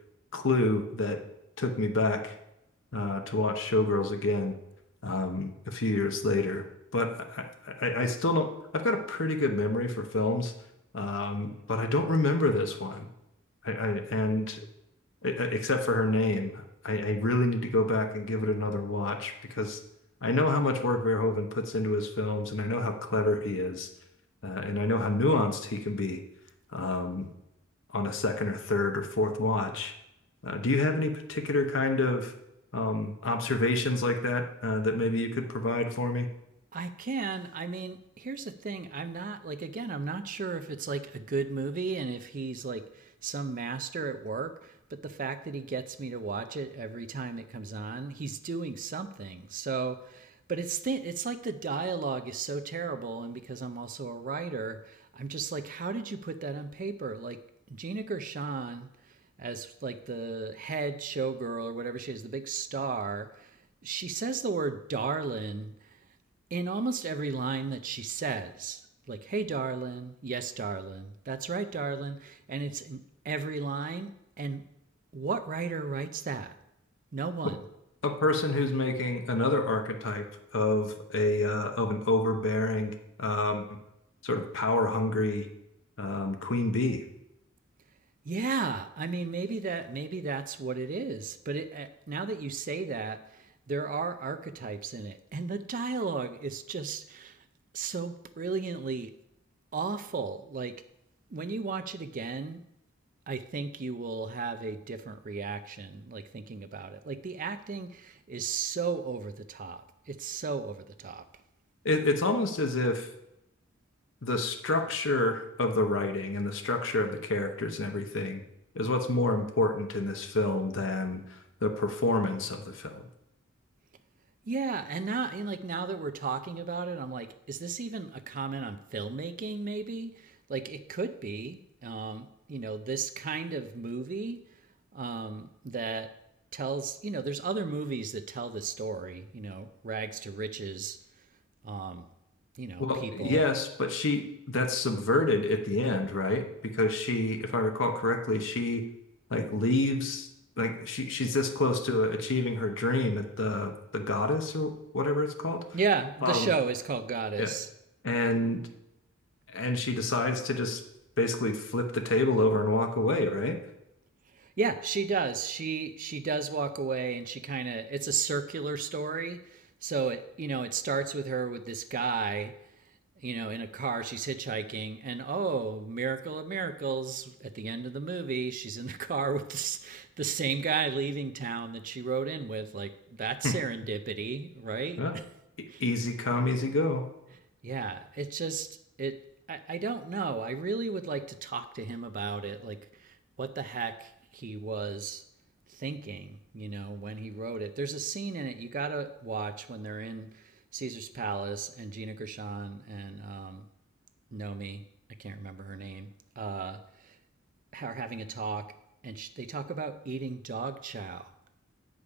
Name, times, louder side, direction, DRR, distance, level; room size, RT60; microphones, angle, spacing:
voice 1, 0.3-1.2 1.6-2.3 2.9-4.5 5.0-6.6 6.9-10.5 10.9-13.1 13.6-14.7 15.2-19.8 20.2-23.9 24.4-26.2 26.7-27.3 27.9-29.9 30.4-32.3 32.7-36.3 78.0-80.2 80.5-83.8 84.2-85.5 86.0-87.0 111.8-113.1 114.2-118.4 118.7-123.0 142.8-148.9 149.3-150.3 150.6-155.6 156.2-156.5 157.4-157.5 158.0-158.6 159.5-160.8 161.2-163.6 183.4-183.5 185.0-185.2 185.6-187.1, left 2 dB, 70° left, 6 dB, 0.9 m, -28 dB
voice 2, 36.7-57.4 57.7-58.9 59.4-63.5 63.8-65.7 66.5-68.8 69.1-74.1 74.4-74.6 75.1-76.5 77.1-77.6 88.2-97.4 97.7-99.1 99.7-100.7 101.3-102.6 103.3-111.2 124.5-134.4 134.9-136.1 136.5-141.0 141.6-142.1 142.6-143.4 155.7-157.7 164.3-172.5 173.2-182.9 183.2-185.0 185.7-185.8 187.6-188.7 189.0-189.1 189.5-195.2 195.7-203.7 204.3-204.8 205.2-206.1 206.4-207.2 207.7-208.6 209.0-211.3, right 4 dB, 45° right, 11 dB, 0.5 m, -34 dB
8.3 x 5.1 x 4.9 m, 0.84 s
head